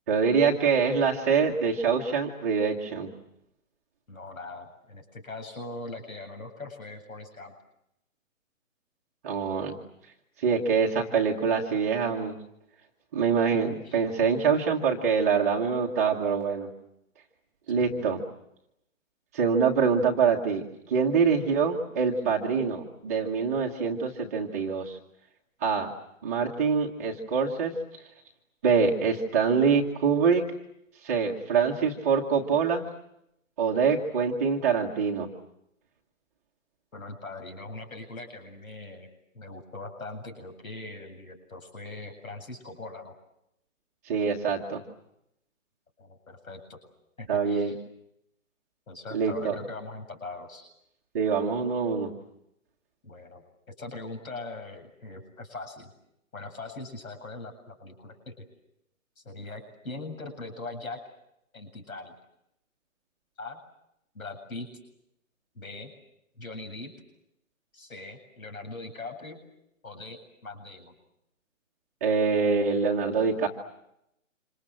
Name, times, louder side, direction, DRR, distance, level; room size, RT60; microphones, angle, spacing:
voice 1, 0.1-3.1 9.2-9.8 10.4-12.4 13.1-16.7 17.7-18.2 19.3-25.0 25.6-25.9 26.2-28.0 28.6-30.4 31.0-32.8 33.6-35.3 44.0-44.8 47.3-47.8 49.1-49.6 51.1-52.1 72.0-73.5, right 5 dB, 10° right, -2 dB, 1.1 m, -25 dB
voice 2, 4.1-7.5 13.7-14.0 17.8-18.0 36.9-39.1 39.3-43.1 46.0-46.8 47.2-47.8 48.9-50.7 53.0-53.4 53.8-55.9 56.3-58.4 59.2-61.0 61.5-62.1 63.4-63.6 64.1-64.7 65.5-65.9 66.4-66.9 67.7-69.4 69.8-70.9, left 2 dB, 80° left, 4 dB, 7.8 m, -41 dB
29.0 x 27.0 x 7.7 m, 0.81 s
hypercardioid pair, 170°, 41 cm